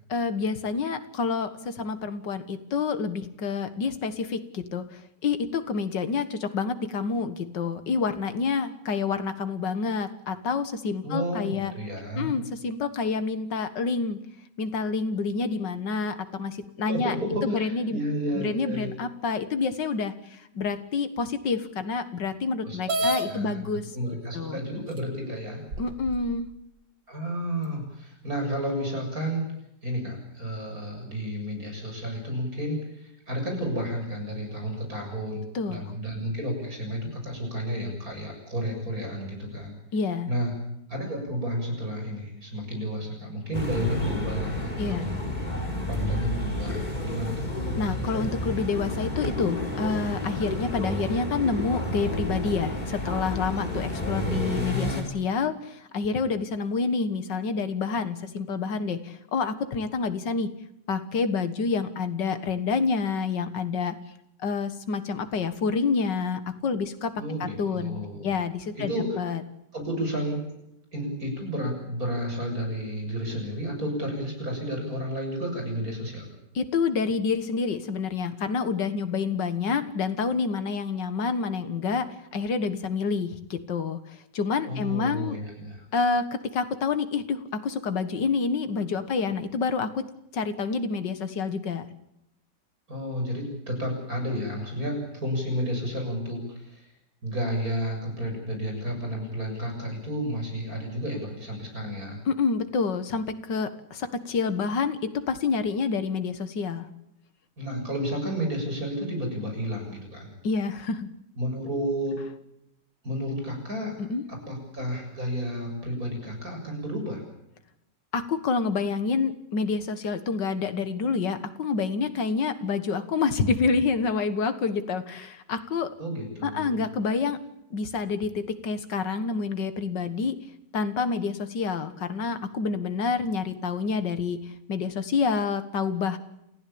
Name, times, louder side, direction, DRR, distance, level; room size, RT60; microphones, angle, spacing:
voice 1, 0.1-11.7 12.1-14.2 14.6-17.2 17.4-18.0 18.3-23.9 24.3-24.6 25.8-26.5 35.5-35.9 39.9-40.3 44.8-45.1 47.8-60.5 60.9-64.0 64.4-67.1 67.4-68.0 68.2-69.4 76.6-85.4 85.9-90.0 90.3-91.9 102.3-105.0 105.3-106.9 110.4-111.1 114.0-114.2 118.1-125.9 126.4-127.4 127.7-130.4 130.7-134.4 134.7-136.2, left 5 dB, 85° left, 10 dB, 2.2 m, -28 dB
voice 2, 11.0-12.3 16.9-18.9 22.6-22.8 23.2-23.6 23.9-25.6 27.1-29.5 29.8-39.7 40.3-40.5 40.9-45.1 45.9-47.5 67.2-68.3 68.8-69.2 69.7-70.4 70.9-76.3 84.7-85.8 92.9-96.9 97.2-102.2 107.6-110.3 111.3-112.2 113.0-114.0 114.3-117.2 126.0-126.9, equal, 55° right, 2 dB, 7.6 m, -31 dB
sound 1, 22.9-23.3 24.3-24.4 25.0-25.1 25.7-26.4, right 1 dB, 80° right, 2.7 m, -27 dB
sound 2, 43.5-55.0, left 1 dB, 25° left, 4.4 m, -30 dB
28.0 x 16.0 x 8.7 m, 0.81 s
omnidirectional pair, 1.8 m